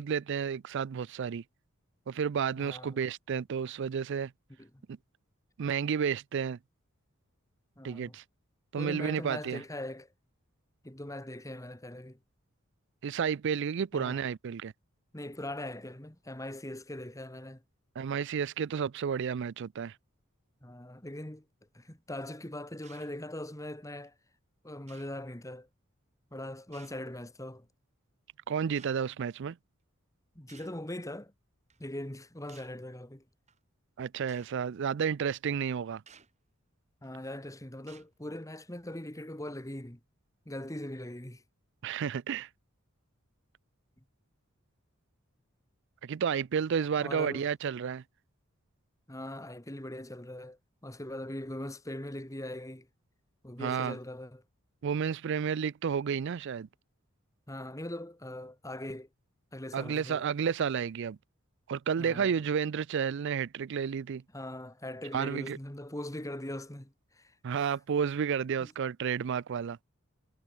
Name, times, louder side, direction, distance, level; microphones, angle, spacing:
voice 1, 0.0-1.4 2.1-4.3 4.9-5.0 5.6-6.6 7.8-8.2 8.7-9.6 13.0-14.7 18.0-19.9 28.5-29.6 34.0-36.0 41.8-42.5 46.0-48.0 53.6-54.0 54.8-56.7 59.7-61.2 61.7-64.2 65.1-65.6 67.4-69.8, right 7 dB, 55° right, 0.4 m, -31 dB
voice 2, 2.6-3.0 4.6-4.9 7.8-8.2 8.7-10.1 10.8-12.2 13.9-14.2 15.1-17.6 20.6-21.4 21.7-24.1 24.6-25.7 26.3-27.7 30.4-31.3 31.8-33.2 37.0-40.0 40.5-41.4 47.0-47.5 49.1-52.9 53.4-54.4 57.5-59.1 59.5-60.3 62.0-62.3 64.3-67.7 68.6-68.7, left 1 dB, 15° left, 2.1 m, -41 dB
sound 1, 22.8-23.2 24.0-24.1 24.9-25.2 26.7-27.1 28.7-29.0 30.5-30.8 31.7-31.9 32.5-32.8 33.5-33.6 34.3-34.5 36.1-36.3 37.0-37.3 37.9-38.2, right 6 dB, 35° right, 3.1 m, -57 dB
head